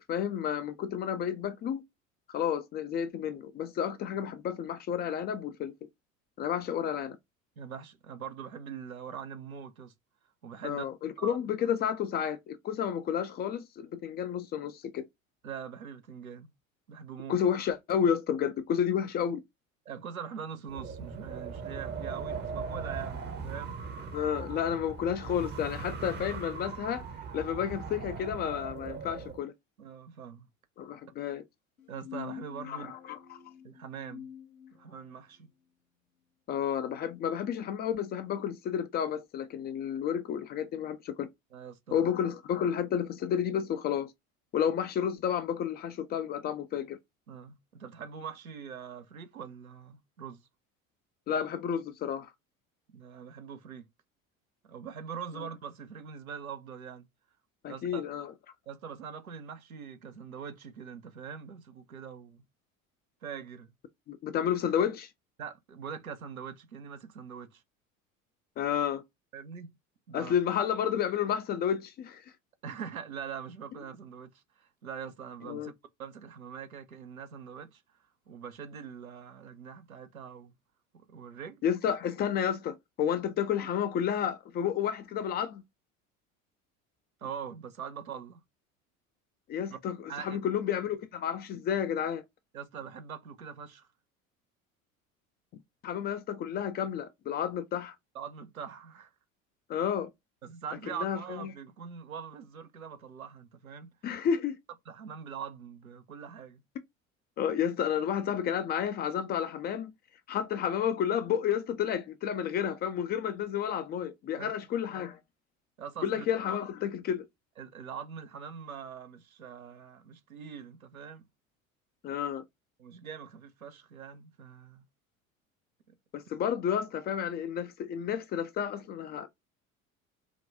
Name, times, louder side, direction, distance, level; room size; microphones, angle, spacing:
voice 1, 0.1-1.8 2.3-5.7 6.4-7.2 10.6-15.0 17.3-19.4 24.1-27.0 27.3-29.5 30.8-31.4 32.7-32.8 33.1-33.4 36.5-41.3 41.9-44.1 44.5-47.0 51.3-52.3 57.6-58.3 64.1-65.1 68.6-69.0 70.1-72.2 75.5-75.7 81.6-85.6 89.5-92.2 95.8-97.9 99.7-100.1 100.9-101.5 104.0-104.6 107.4-109.9 110.3-115.2 116.0-117.3 122.0-122.4 126.1-129.3, left 8 dB, 25° left, 0.4 m, -31 dB
voice 2, 7.6-9.9 10.4-10.8 11.2-11.4 15.4-16.5 16.9-17.4 19.9-23.9 29.8-30.5 31.9-32.9 33.6-34.3 34.7-35.5 41.5-42.1 42.6-42.7 47.3-50.4 52.9-53.9 54.6-57.1 57.7-58.0 58.7-62.4 63.2-63.7 65.4-67.6 69.3-69.8 70.1-70.3 72.6-75.7 76.0-77.8 78.3-80.5 80.9-81.6 87.2-88.4 90.1-90.4 92.5-93.9 98.1-99.1 100.4-103.9 104.9-106.6 114.4-114.6 115.8-116.2 117.6-121.3 122.8-124.8 125.9-126.0, right 7 dB, 80° right, 0.7 m, -43 dB
Wind, 20.7-29.4, right 5 dB, 25° right, 0.7 m, -39 dB
sound 1, 31.8-35.2, left 9 dB, 90° left, 0.8 m, -46 dB
4.8 x 2.2 x 2.5 m
figure-of-eight pair, 65°, 41 cm